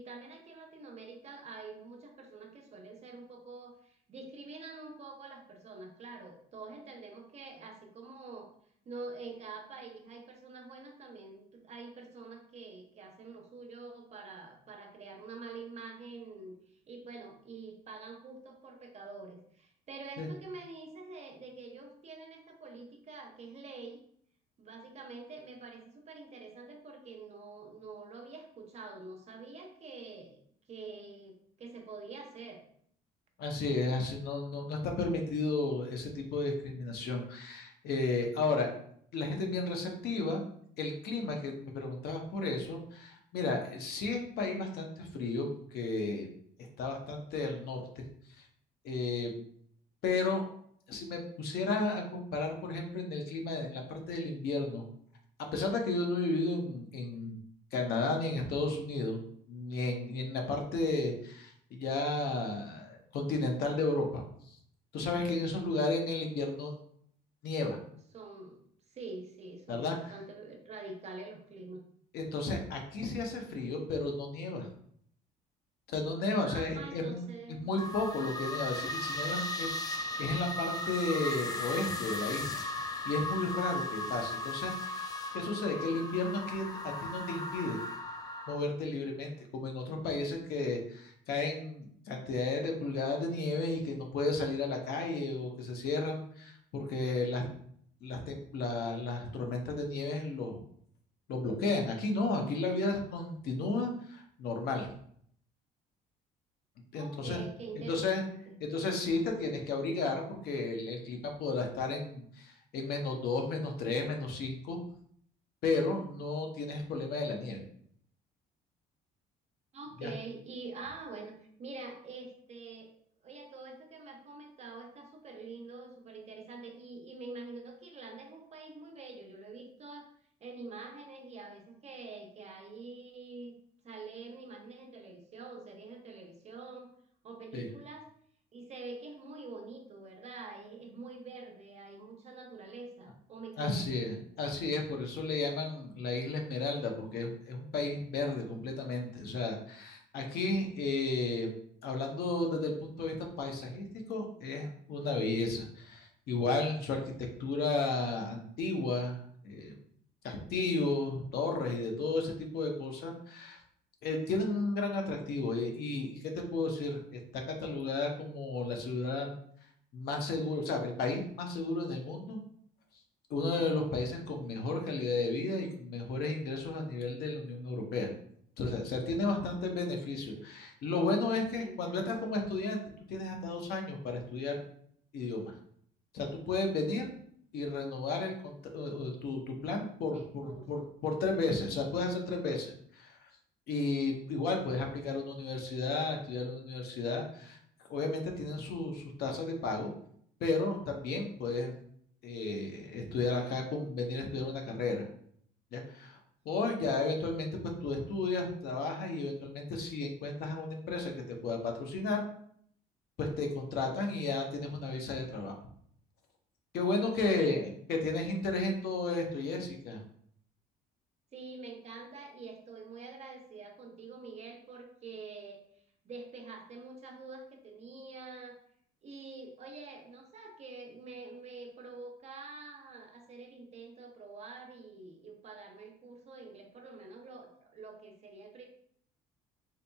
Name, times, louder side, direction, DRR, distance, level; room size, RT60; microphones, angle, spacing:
voice 1, 0.0-8.5 8.9-16.5 16.9-24.0 24.6-30.4 30.7-32.6 65.6-65.8 68.1-71.8 76.4-77.8 106.9-108.6 119.7-122.9 123.2-130.1 130.4-133.6 133.8-136.9 137.2-138.1 138.5-143.9 163.1-163.2 179.2-179.6 180.1-180.5 181.5-182.0 190.1-190.9 217.2-217.5 221.3-225.6 226.0-228.6 229.0-238.7, right 3 dB, 40° right, 3 dB, 0.7 m, -46 dB
voice 2, 33.4-38.7 39.1-40.4 40.8-45.5 45.7-46.3 46.8-48.0 48.8-49.4 50.0-50.4 50.9-54.8 55.5-57.4 57.7-59.2 59.5-64.6 64.9-66.7 67.4-67.8 69.7-70.1 72.1-74.7 75.9-77.2 77.6-82.6 83.0-87.8 88.5-97.4 98.0-100.6 101.3-104.9 106.9-107.4 107.9-108.2 108.7-114.8 115.6-117.6 120.0-120.1 137.5-137.7 143.6-151.5 151.8-157.1 157.4-159.7 160.2-163.6 164.0-169.3 169.9-172.4 173.3-178.1 178.6-182.8 183.1-184.6 185.1-185.5 186.1-187.1 187.5-193.2 193.7-197.6 197.9-199.9 200.4-201.7 202.2-205.0 205.7-206.2 206.5-207.5 207.8-212.2 213.2-215.5 216.7-220.0, left 3 dB, 70° left, 3 dB, 0.7 m, -33 dB
sound 1, 77.8-88.5, left 1 dB, 20° left, 0.4 m, -37 dB
3.9 x 2.7 x 2.3 m, 0.64 s
cardioid pair, 110°, 17 cm